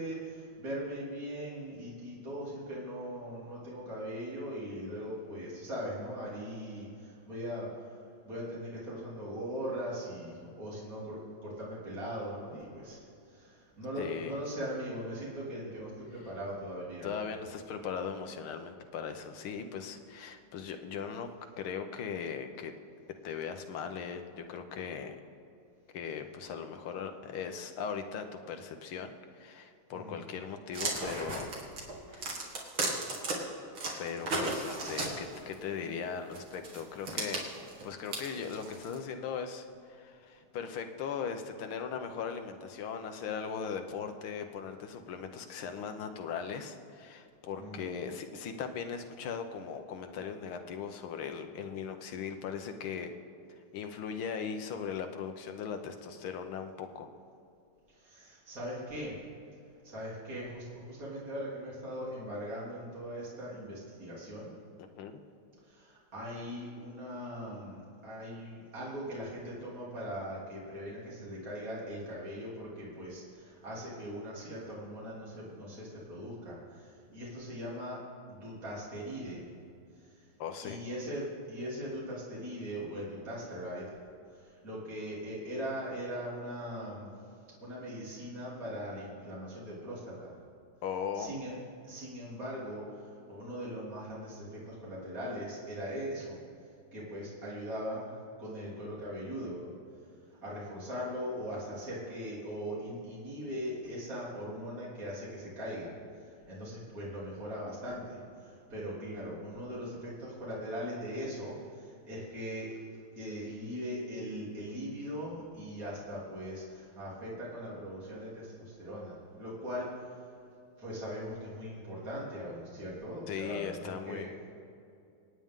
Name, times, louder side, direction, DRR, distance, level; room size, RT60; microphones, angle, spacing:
voice 1, 0.0-8.0 8.2-17.1 29.9-30.2 32.1-32.2 47.6-47.9 57.9-59.2 59.8-64.5 65.6-78.0 78.3-79.4 80.0-80.1 80.6-84.0 84.3-87.1 87.6-90.3 91.2-91.6 91.8-96.4 96.9-99.7 100.4-105.9 106.5-112.8 113.2-119.9 120.8-124.5, equal, 40° right, -7 dB, 3.6 m, -40 dB
voice 2, 14.0-14.4 17.0-21.3 21.6-22.7 23.2-25.2 25.9-31.5 32.1-32.5 34.0-53.1 53.7-57.1 65.0-65.2 80.4-80.8 90.8-91.3 123.3-124.3, left 6 dB, 75° left, 6 dB, 1.8 m, -39 dB
sound 1, 30.7-33.3 33.8-35.5 36.3-39.0, right 2 dB, 70° right, 2.8 m, -35 dB
25.5 x 8.9 x 3.7 m, 2.6 s
omnidirectional pair, 2.3 m